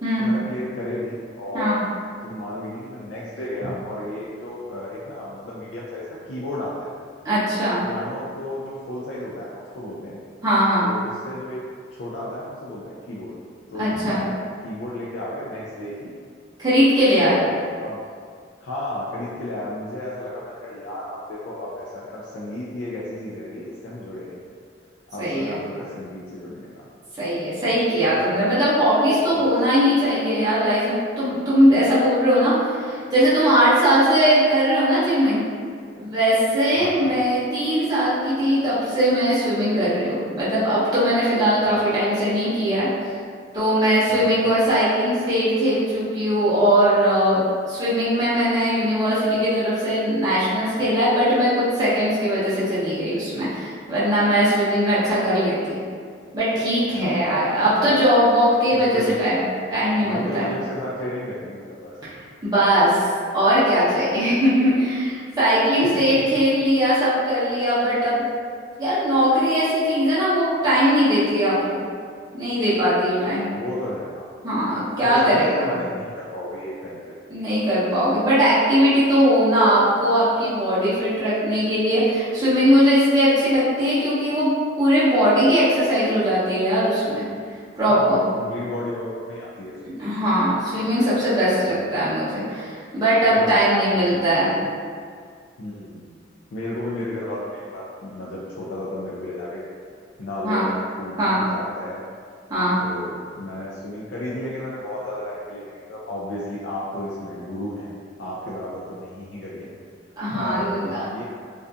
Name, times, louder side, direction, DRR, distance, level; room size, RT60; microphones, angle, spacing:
voice 1, 0.2-1.8 2.2-6.9 7.8-10.2 10.8-11.6 11.9-13.4 13.7-16.1 17.2-18.0 18.6-24.4 25.1-26.9 28.1-28.3 29.3-29.5 36.8-37.2 41.6-42.6 44.1-44.5 56.9-58.0 58.7-59.2 60.0-62.0 64.6-64.7 65.8-66.4 73.5-74.3 75.0-77.2 87.9-90.0 91.7-91.9 93.3-93.6 93.9-94.2 95.6-96.1 96.5-99.7 100.2-102.0 102.8-107.9 108.2-109.7 110.3-111.2, left 1 dB, 60° left, -6 dB, 0.3 m, -33 dB
voice 2, 7.2-7.8 10.4-10.8 13.8-14.2 16.6-17.4 25.2-25.6 27.2-35.4 35.9-42.9 43.5-55.8 56.3-59.3 59.7-60.5 62.4-63.1 63.3-68.2 68.8-71.8 72.3-73.5 74.4-75.7 77.3-84.5 84.8-87.3 87.8-88.2 89.9-94.5 100.4-100.7 101.2-101.4 102.5-102.8 110.2-111.0, equal, 20° right, -12 dB, 0.6 m, -20 dB
2.4 x 2.2 x 2.5 m, 2.1 s
head